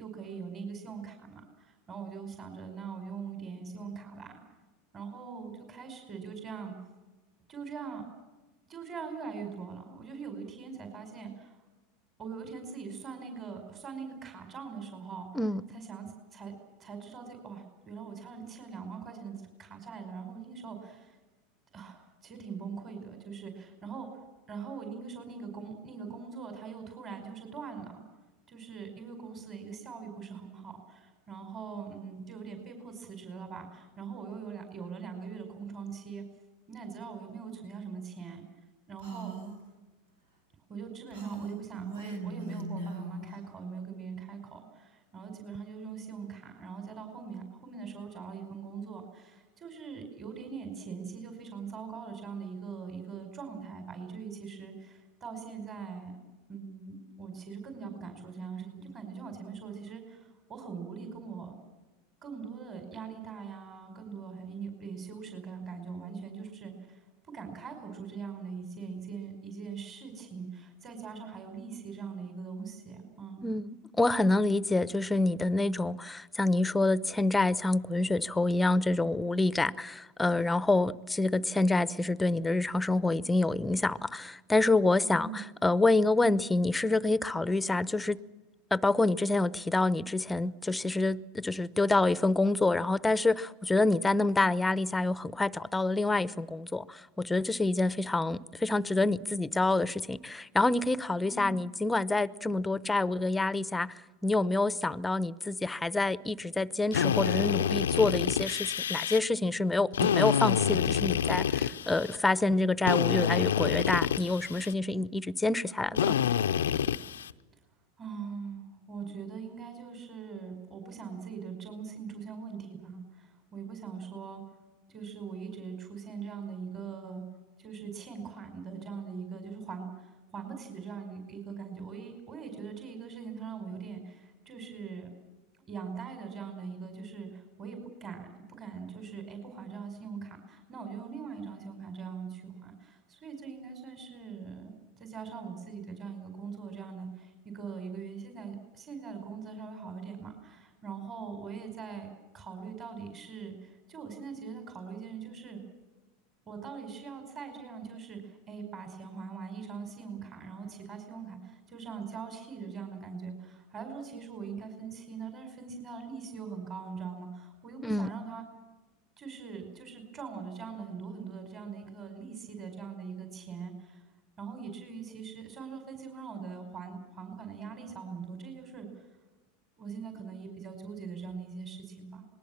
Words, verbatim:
就可以有那个信用卡嘛。然后我就想着，那我用一点信用卡吧。然后就开始就这样，就这样，就这样越来越多了。我就是有一天才发现，我有一天自己算那个算那个卡账的时候，嗯。才想起才才知道这哇，原来我欠了欠了两万块钱的卡债了。然后那个时候，啊，其实挺崩溃的，就是然后然后我那个时候那个工那个工作它又突然就是断了，就是因为公司的一个效益不是很好。然后，嗯，就有点被迫辞职了吧。然后我又有两有了两个月的空窗期，那你知道我又没有存下什么钱，然后哦。我就基本上我就不想，我也我也没有跟我爸爸妈妈开口，也没有跟别人开口，然后基本上就是用信用卡。然后再到后面后面的时候找了一份工作，就是有点点前期就非常糟糕的这样的一个一个状态吧，以至于其实到现在，嗯，我其实更加不敢说这样的事情，就感觉就像我前面说的，其实我很无力，跟我更多的压力大呀，更多的还有点羞耻感感觉，完全就是不敢开口说这样的一件一件一件事情，再加上还有利息这样的一个东西，嗯。嗯，我很能理解，就是你的那种像您说的欠债像滚雪球一样这种无力感。呃，然后这个欠债其实对你的日常生活已经有影响了。但是我想，呃，问一个问题，你试着可以考虑一下，就是呃，包括你之前有提到你之前就其实就是丢掉了一份工作，然后但是我觉得你在那么大的压力下又很快找到了另外一份工作，我觉得这是一件非常非常值得你自己骄傲的事情。然后你可以考虑一下，你尽管在这么多债务的压力下，你有没有想到你自己还在一直在坚持或者是努力做的一些事情，哪些事情是没有你没有放弃的，只是你在呃发现这个债务越来越滚越大，你有什么事情是你一直坚持下来的？嗯，我觉得应该就是我不想自己的征信出现问题吧，我也不想说，就是我一直出现这样的一个就是欠款的这样的一个就是还还不起的这样一个一个感觉。我也我也觉得这一个事情它让我有点就是养贷的这样的一个，就是我也不敢不敢就是哎不还这张信用卡，那我就用另外一张信用卡这样去还。所以这应该算是再加上我自己的这样一个工作这样的一个一个原因，现在现在的工资稍微好一点嘛。然后我也在考虑到底是，就我现在其实在考虑一件事，就是我到底是要再这样，就是哎把钱还完一张信用卡，然后其他信用卡就这样交替的这样的感觉，还是说其实我应该分期呢？但是分期它的利息又很高，你知道吗？我又不想让嗯。它就是就是赚我的这样的很多很多的这样的一个利息的这样的一个钱，然后以至于其实虽然说分期会让我的还还款的压力小很多，这就是我现在可能也比较纠结的这样的一件事情吧。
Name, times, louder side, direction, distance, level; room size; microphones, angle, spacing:
voice 1, 0.0-4.3 4.9-6.7 7.5-8.0 8.7-11.6 12.2-15.3 15.7-16.5 16.8-21.2 21.7-28.0 28.5-36.2 36.7-38.4 38.9-39.4 40.7-56.2 56.5-61.6 62.2-73.5 85.1-85.5 101.2-101.6 118.0-124.4 124.9-127.2 127.6-135.1 135.7-152.1 152.3-155.6 156.5-168.4 169.2-174.0 174.4-179.1 179.8-182.2, right 6 dB, 35° right, 5.1 m, -42 dB
Female speech woman speaking, 39.0-39.6 41.1-43.4, right 3 dB, 90° right, 4.9 m, -39 dB
voice 2, 73.4-88.2 88.7-103.9 104.2-116.2 167.8-168.1, left 2 dB, 10° left, 0.8 m, -27 dB
Drill, 106.9-109.2 109.9-112.2 112.9-114.7 115.9-117.3, left 8 dB, 90° left, 0.7 m, -28 dB
26.5 x 20.5 x 7.3 m
hypercardioid pair, 100°, 0 cm